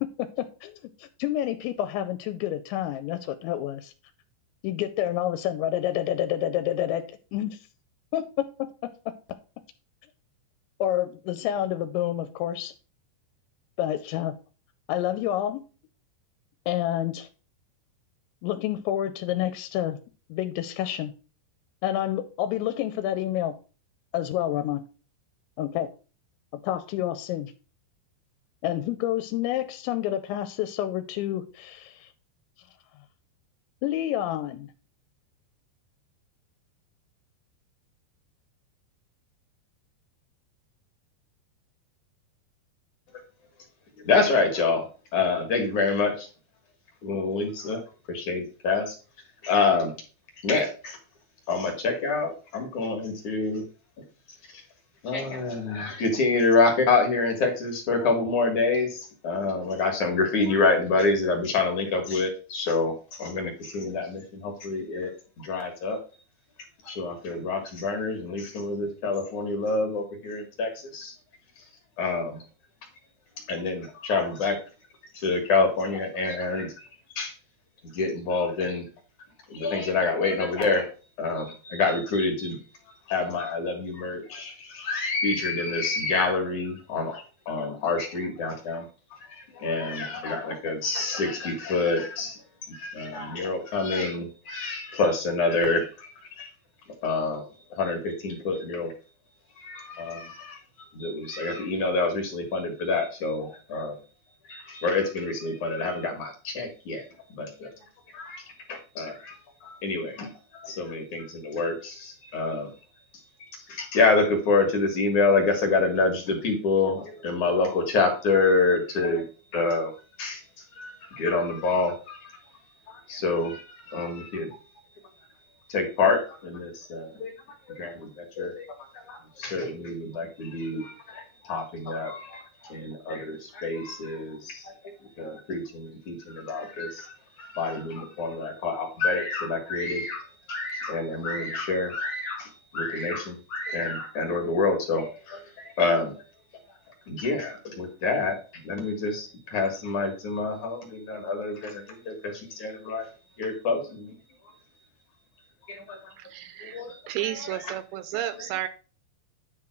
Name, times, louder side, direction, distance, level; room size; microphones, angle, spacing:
voice 1, 0.0-3.9 4.6-7.6 8.1-8.9 10.8-12.7 13.8-14.4 14.9-15.6 16.7-17.3 18.4-20.0 20.3-21.1 21.8-23.5 24.1-24.8 25.6-25.9 26.6-27.5 28.6-32.1 33.8-34.7, left 12 dB, 85° left, 2.9 m, -28 dB
voice 2, 44.0-46.3 47.0-47.8 48.1-48.9 49.4-49.9 50.4-51.0 51.5-53.6 54.5-54.6 55.0-65.1 65.4-66.0 66.8-71.1 72.0-72.4 73.5-74.6 75.1-76.9 77.2-77.3 77.9-78.9 79.5-80.9 81.2-82.6 83.1-88.9 89.3-92.4 92.7-96.1 96.4-96.5 97.0-97.5 97.7-98.9 99.6-100.6 100.9-104.0 104.5-107.7 108.1-109.4 109.6-112.7 113.7-119.2 119.5-119.9 120.2-120.4 120.7-122.4 122.9-124.6 125.7-127.3 127.7-128.7 128.9-134.7 135.2-140.2 140.5-146.1 147.1-153.1 153.4-154.1 155.7-156.0 156.6-157.7 158.3-158.4, left 3 dB, 55° left, 2.4 m, -27 dB
voice 3, 156.2-158.7, right 13 dB, 80° right, 2.6 m, -32 dB
10.0 x 3.9 x 6.1 m
omnidirectional pair, 5.3 m